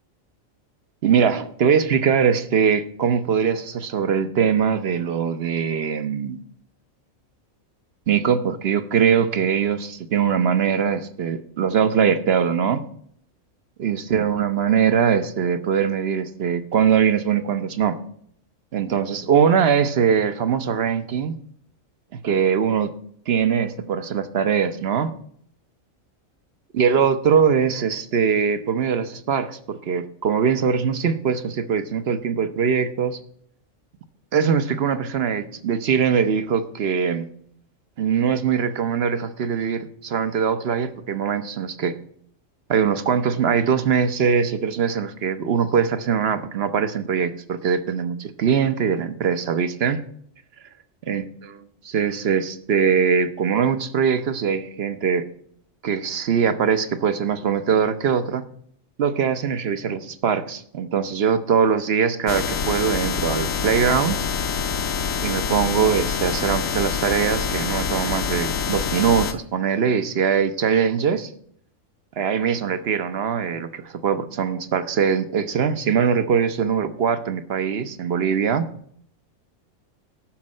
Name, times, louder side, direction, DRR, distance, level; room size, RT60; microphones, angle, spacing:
voice 1, 1.0-6.4 8.1-12.8 13.8-18.0 18.7-21.4 22.1-22.9 23.3-25.1 26.7-33.2 34.3-37.3 38.0-42.0 42.7-50.0 51.1-51.2 51.8-55.3 55.8-58.5 59.0-64.2 65.2-71.3 72.2-78.7, right 7 dB, 55° right, 12 dB, 1.0 m, -22 dB
sound 1, 62.3-69.3, left 6 dB, 75° left, 1.3 m, -26 dB
12.0 x 5.2 x 7.5 m, 0.64 s
omnidirectional pair, 1.4 m